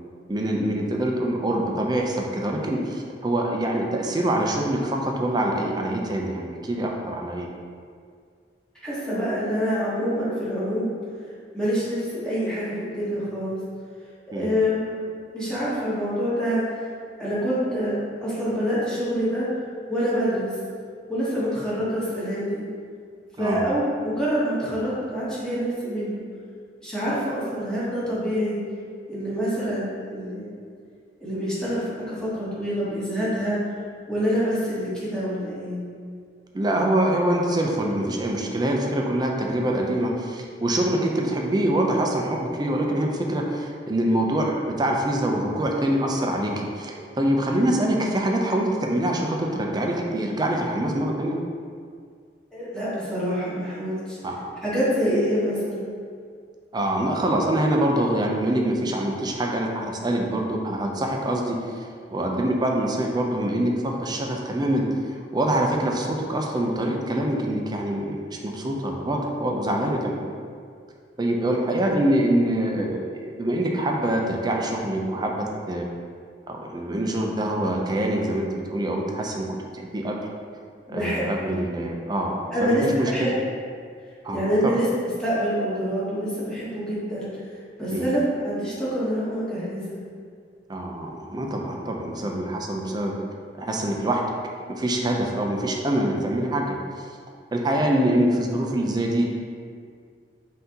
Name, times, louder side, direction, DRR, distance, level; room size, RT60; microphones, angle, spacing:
voice 1, 0.3-7.5 14.3-14.5 23.4-23.7 36.5-51.4 54.2-54.5 56.7-70.2 71.2-75.9 76.5-79.5 79.7-80.2 80.9-83.3 84.2-84.7 87.9-88.1 90.7-93.1 93.6-94.2 94.7-96.8 97.5-99.2, right 1 dB, 25° right, 0 dB, 0.4 m, -25 dB
voice 2, 8.8-11.0 11.5-13.6 14.3-14.9 15.3-16.8 17.2-19.5 19.9-20.5 21.1-22.6 23.4-26.2 26.8-28.6 29.1-30.5 31.2-33.6 34.1-35.8 52.5-54.2 54.6-55.9 80.9-81.2 82.5-83.3 84.3-84.9 85.2-87.4 87.8-89.8, equal, 5° left, -10 dB, 1.0 m, -26 dB
5.7 x 2.7 x 2.7 m, 2.1 s
head